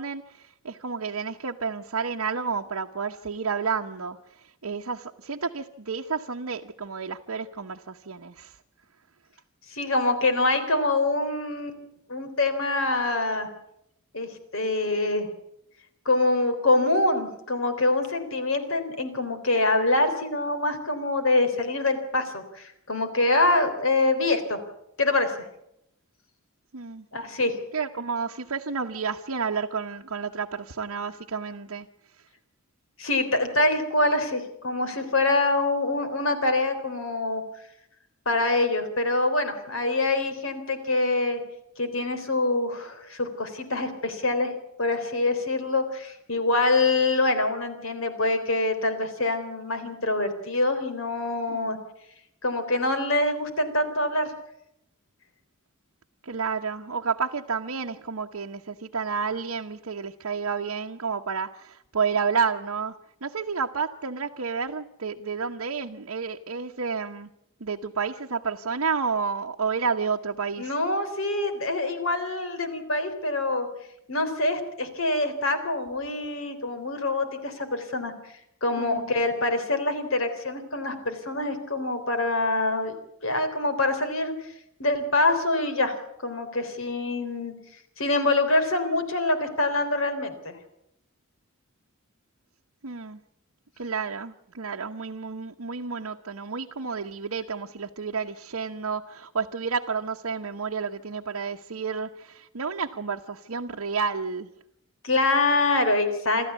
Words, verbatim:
es como que tenés que pensar en algo como para poder seguir hablando. Esas, siento que de esas son de, de como de las peores conversaciones. Sí, como que no hay como un, un tema este como común, como que un sentimiento en, en como que hablar, sino más como de salir del paso, como que ah, eh, vi esto, ¿qué te parece? Hmm. Así. Claro, como si fuese una obligación hablar con, con la otra persona, básicamente. Sí, tal cual así, como si fuera un, una tarea como para ellos, pero bueno, ahí hay gente que, que tiene sus, sus cositas especiales, por así decirlo. Igual, bueno, uno entiende, puede que tal vez sean más introvertidos y no, como que no les gusten tanto hablar. Claro, o capaz que también es como que necesitan a alguien, viste, que les caiga bien como para poder hablar, ¿no? No sé si capaz tendrá que ver de, de dónde es, ¿es, es de, de tu país esa persona o, o era de otro país? No, sí, es igual de mi país, pero no sé, es que estaba como muy, como muy robótica esa persona, como que al parecer las interacciones con las personas es como para, ya, como para salir del paso y ya, como que sin, sin involucrarse mucho en lo que está hablando realmente. Mm, claro, claro, muy, muy, muy monótono, muy como de libreta, como si lo estuviera leyendo o estuviera acordándose de memoria lo que tiene para decir, no una conversación real. Claro, exacto.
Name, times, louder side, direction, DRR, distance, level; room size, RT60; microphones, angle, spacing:
voice 1, 0.0-8.6 26.7-27.1 27.7-31.9 51.5-51.8 56.2-62.9 63.2-67.3 67.6-70.7 78.8-79.1 92.8-93.2 93.8-104.5, right 5 dB, 85° right, 1 dB, 1.0 m, -30 dB
voice 2, 9.7-11.8 12.1-13.5 14.1-15.3 16.1-24.6 25.0-25.3 27.1-27.6 33.0-37.4 38.3-41.4 41.8-44.5 44.8-51.8 52.4-54.3 70.6-73.7 74.1-78.1 78.6-83.0 83.2-84.3 84.8-87.5 88.0-90.5 105.0-106.5, left 2 dB, 65° left, 9 dB, 3.7 m, -25 dB
27.0 x 13.5 x 8.2 m, 0.80 s
head